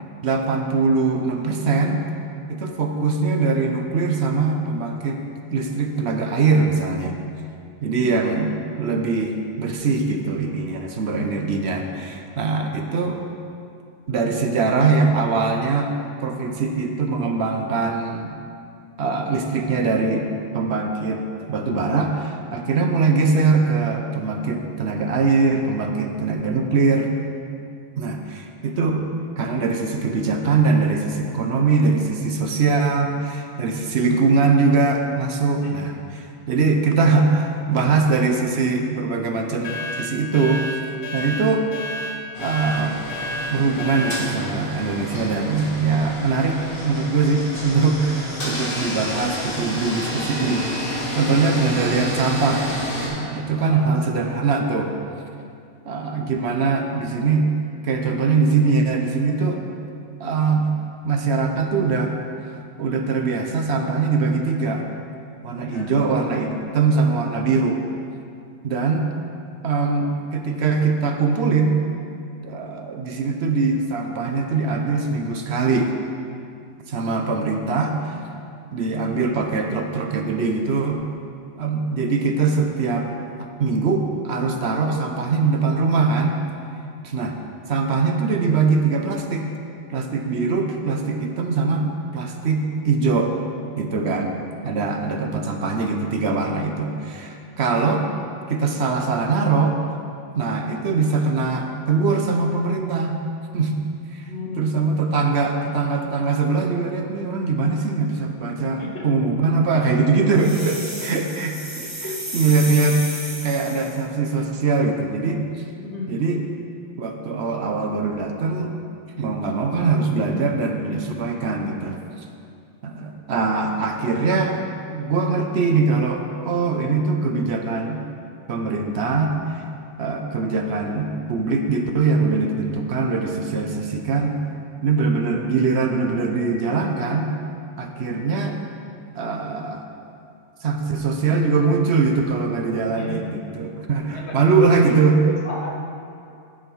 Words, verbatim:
delapan puluh enam persen itu fokusnya dari nuklir sama pembangkit listrik tenaga air misalnya. Jadi yang lebih bersih gitu ininya sumber energinya. Nah itu dari sejarah yang awalnya provinsi itu mengembangkan uh, listriknya dari pembangkit batu bara, akhirnya mulai geser ke pembangkit tenaga air, pembangkit tenaga nuklir. Nah itu karena dari sisi kebijakan dan dari sisi ekonomi, dari sisi sosial, dari sisi lingkungan juga masuk. Nah jadi kita bahas dari sisi berbagai macam sisi itu. Dan itu uh, berhubungan sama Indonesia dan ya menarik menurut gue sih untuk untuk dibahas, untuk berdiskusi ini. Contohnya pengendalian sampah itu kan hal sederhana tuh. Uh, gimana di sini kayak contohnya di sini ya, di sini tuh uh, masyarakat tuh udah udah terbiasa sampahnya dibagi tiga, warna hijau, warna hitam, sama warna biru. Dan um, ketika kita kumpulin uh, di sini tuh di sampahnya tuh diambil seminggu sekali sama pemerintah, diambil pakai truk-truk yang gede gitu. Um, jadi kita setiap minggu harus taruh sampahnya di depan rumah kan. Nah sampahnya tuh udah dibagi tiga plastik, plastik biru, plastik hitam, sama plastik hijau gitu kan. Ada ada tempat sampahnya gitu, tiga warna itu. Kalau kita salah-salah naruh, nah itu bisa kena tegur sama pemerintah. Terus sama tetangga, tetangga-tetangga sebelah juga lihat nih orang gimana sih nggak bisa baca pengumuman apa kayak gitu-gitu. Lihat-lihat kayak ada sanksi sosial gitu. Jadi jadi waktu awal-awal baru datang mau nggak mau kan harus belajar dan menyesuaikan gitu. Uh, akhirnya gue ngerti nih kalau oh ini tuh kebijakan pemerintah, uh, kebijakan publik gitu yang udah ditentukan, udah disosialisasikan, ini benar-benar giliran benar-benar dijalankan, akhirnya uh, sanksi sosial juga muncul gitu kalau nggak dijalanin gitu. Malu lah gitu.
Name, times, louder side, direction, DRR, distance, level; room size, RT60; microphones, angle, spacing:
voice 1, 0.2-2.0 2.5-5.2 5.5-7.2 7.8-13.2 14.1-15.9 16.2-18.3 19.0-20.3 20.5-27.1 28.0-29.1 29.4-40.8 41.1-41.7 42.4-43.0 43.5-52.7 53.0-54.9 55.9-57.5 57.8-59.6 60.2-60.7 61.0-62.1 62.8-64.9 65.4-67.8 68.6-69.1 69.6-71.8 72.4-75.9 76.9-78.1 78.7-81.0 81.6-83.1 83.4-86.4 87.0-87.4 87.7-89.5 89.9-91.9 92.1-93.3 93.7-94.4 94.6-98.1 98.5-99.8 100.3-103.2 103.5-103.8 104.1-104.2 104.6-113.0 113.4-115.4 116.1-116.4 117.0-118.7 119.2-122.0 122.8-124.6 124.9-128.0 128.5-129.6 130.0-134.4 134.8-137.3 137.8-138.6 139.1-139.8 140.6-145.2, right 4 dB, 65° right, 4 dB, 1.0 m, -22 dB
sound 1, 39.6-44.3, equal, 85° left, 1.1 m, -30 dB
sound 2, 42.3-53.1, equal, 45° left, 2.0 m, -30 dB
voice 2, 53.6-53.9 65.6-66.0 104.2-105.2 108.8-109.1 111.0-111.3 112.0-112.1 115.8-116.1 123.9-124.1 142.9-143.2 144.1-145.8, left 2 dB, 65° left, -1 dB, 1.4 m, -33 dB
sound 3, 110.3-114.0, right 1 dB, 15° right, 1.2 m, -33 dB
10.0 x 6.2 x 4.5 m, 2.4 s
omnidirectional pair, 1.2 m